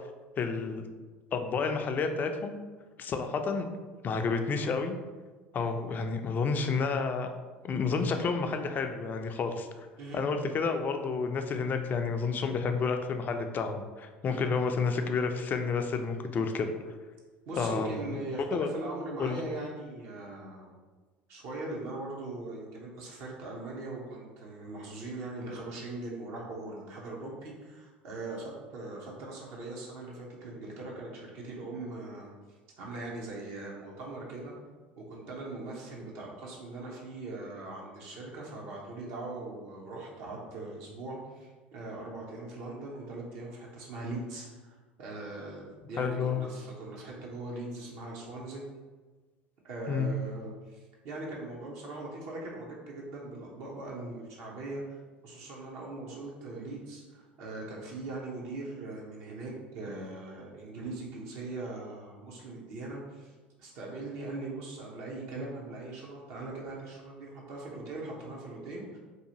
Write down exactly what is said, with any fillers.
الأطباق المحلية بتاعتهم صراحة ما عجبتنيش قوي، أو يعني ما أظنش إنها ما أظنش شكلهم محلي حلو يعني خالص. أنا قلت كده، وبرضه الناس اللي هناك يعني ما أظنشهم بيحبوا الأكل المحلي بتاعهم. ممكن اللي هو مثلا الناس الكبيرة في السن بس اللي ممكن تقول كده. بص، يمكن أم يختلف ممكن الأمر قول لي. معايا يعني آه، شوية، لأن أنا برضو يمكن أنت سافرت ألمانيا وكنت من المحظوظين يعني اللي خدوا شنجن وراحوا الاتحاد الأوروبي. آه، خدت آه، خدت أنا سفرية السنة اللي فاتت لإنجلترا. كانت شركتي الأم آه، عاملة يعني زي آه، مؤتمر كده، وكنت أنا الممثل بتاع القسم اللي أنا فيه آه، عند الشركة، فبعتولي دعوة و- ورحت قعدت أسبوع. آه، أربع أيام في لندن وثلاث أيام في حتة اسمها ليدز. آه، يعني حلو. كنا في كنا في حتة جوه ليدز اسمها سوانزي. أمم. آه، يعني كان الموضوع بصراحة لطيف، ولكن أعجبت جدا بالأطباق بقى الشعبية. خصوصا إن أنا أول ما وصلت ليدز آه، كان في يعني مدير آه، من هناك آه، إنجليزي الجنسية، مسلم الديانة. استقبلني قال لي بص، قبل أي كلام قبل أي شنط، تعالى كده هات الشنط دي ونحطها في الأوتيل. حطيناها في الأوتيل.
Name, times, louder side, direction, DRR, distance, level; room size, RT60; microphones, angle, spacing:
voice 1, 0.4-0.8 1.3-2.6 3.0-3.7 4.0-5.0 5.5-7.3 7.6-9.7 10.1-16.7 17.6-18.1 18.5-18.7 19.2-19.4 46.0-46.4 49.9-50.1, left 5 dB, 35° left, 6 dB, 0.3 m, -30 dB
voice 2, 17.5-20.7 21.3-32.3 32.8-34.5 35.0-48.6 49.6-50.8 51.0-54.8 55.2-69.0, right 2 dB, 60° right, -3 dB, 0.7 m, -40 dB
2.7 x 2.4 x 2.8 m, 1.3 s
hypercardioid pair, 70°, 5 cm